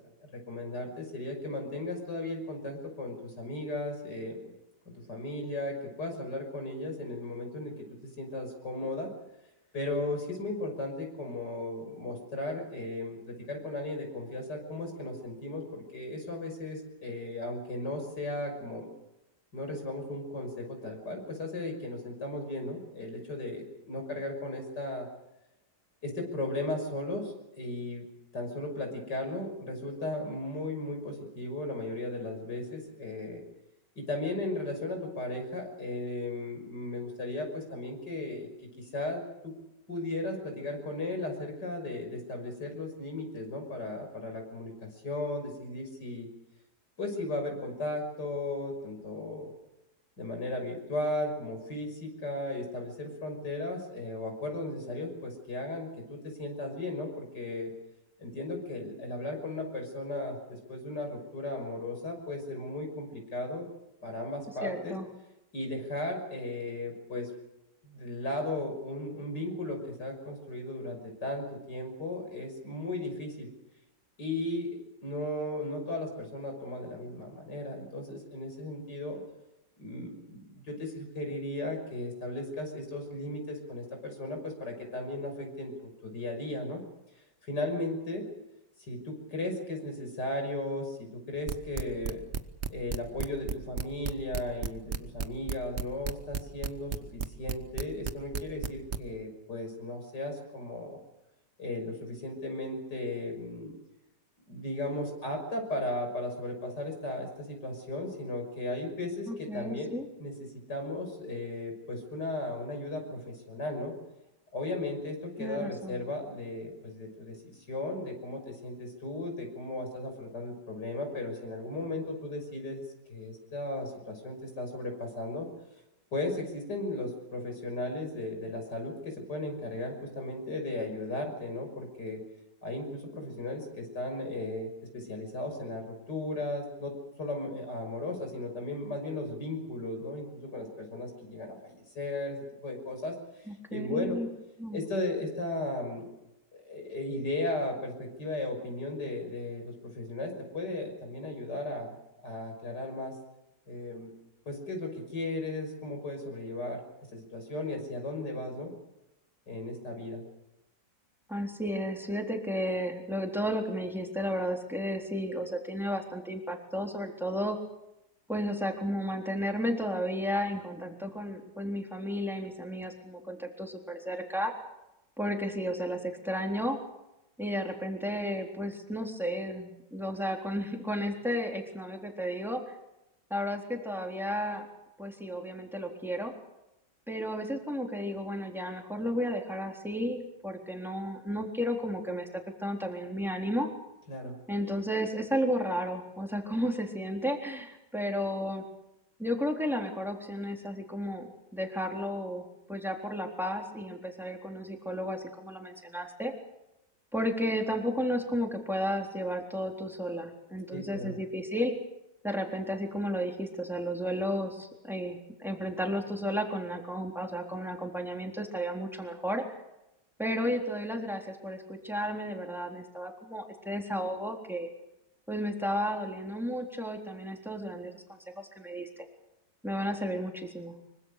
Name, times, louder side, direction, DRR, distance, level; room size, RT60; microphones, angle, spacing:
voice 1, 0.3-4.5 4.9-9.1 9.7-18.9 19.5-25.1 26.0-28.1 28.3-33.4 34.0-38.5 38.8-39.5 39.9-46.3 47.0-49.5 50.2-57.7 58.2-63.6 64.0-65.0 65.5-67.3 67.8-73.5 74.2-79.2 79.8-86.8 87.5-88.3 88.8-92.2 92.7-101.0 101.6-103.8 104.5-109.9 110.2-110.3 110.7-113.9 114.5-122.8 123.1-125.5 126.1-132.2 132.6-136.9 137.2-144.2 144.7-146.1 146.5-151.9 152.2-153.2 153.7-154.1 154.5-156.8 157.1-158.7 159.5-160.2 194.1-194.4 210.7-211.1, left 2 dB, 70° left, 4 dB, 6.8 m, -36 dB
voice 2, 64.6-65.1 109.3-110.1 115.4-116.0 143.5-144.3 144.6-144.8 161.3-167.6 168.3-174.5 175.2-176.8 177.4-182.8 183.3-184.7 185.0-186.3 187.1-192.3 192.6-193.7 194.5-198.6 199.2-201.3 201.5-206.3 207.1-211.7 212.2-219.6 220.2-224.7 225.3-228.9 229.6-230.7, equal, ahead, 1 dB, 3.7 m, -33 dB
sound 1, 91.5-99.0, right 5 dB, 45° right, 1.3 m, -32 dB
25.0 x 24.5 x 6.8 m, 0.93 s
omnidirectional pair, 1.9 m